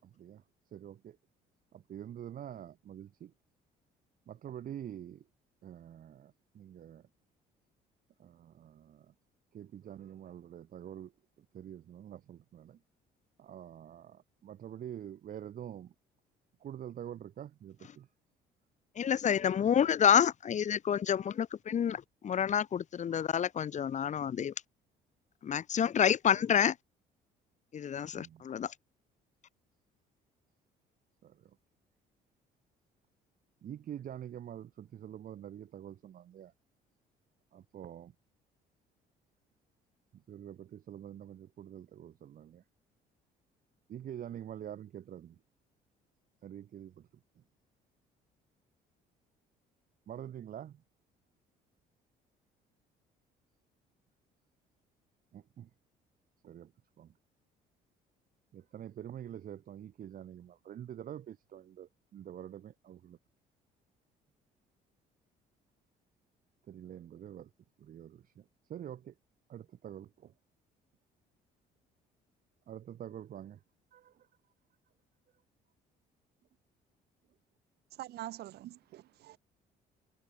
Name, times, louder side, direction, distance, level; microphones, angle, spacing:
voice 1, 0.0-1.2 1.7-3.3 4.3-5.3 5.6-7.1 8.2-9.1 9.5-12.8 13.4-15.9 16.6-18.1 28.1-28.5 31.2-31.6 33.6-36.5 37.5-38.1 40.1-42.6 43.9-45.4 46.4-47.4 50.1-50.8 55.3-55.7 56.4-57.1 58.5-63.2 66.7-67.5 67.8-69.2 69.5-70.3 72.7-73.6 73.9-74.3, right 10 dB, 55° right, 6.8 m, -46 dB
voice 2, 19.0-24.5 25.4-26.7 27.7-28.7, left 8 dB, 45° left, 2.4 m, -28 dB
voice 3, 77.9-79.4, right 14 dB, 75° right, 5.4 m, -45 dB
cardioid pair, 110°, 17 cm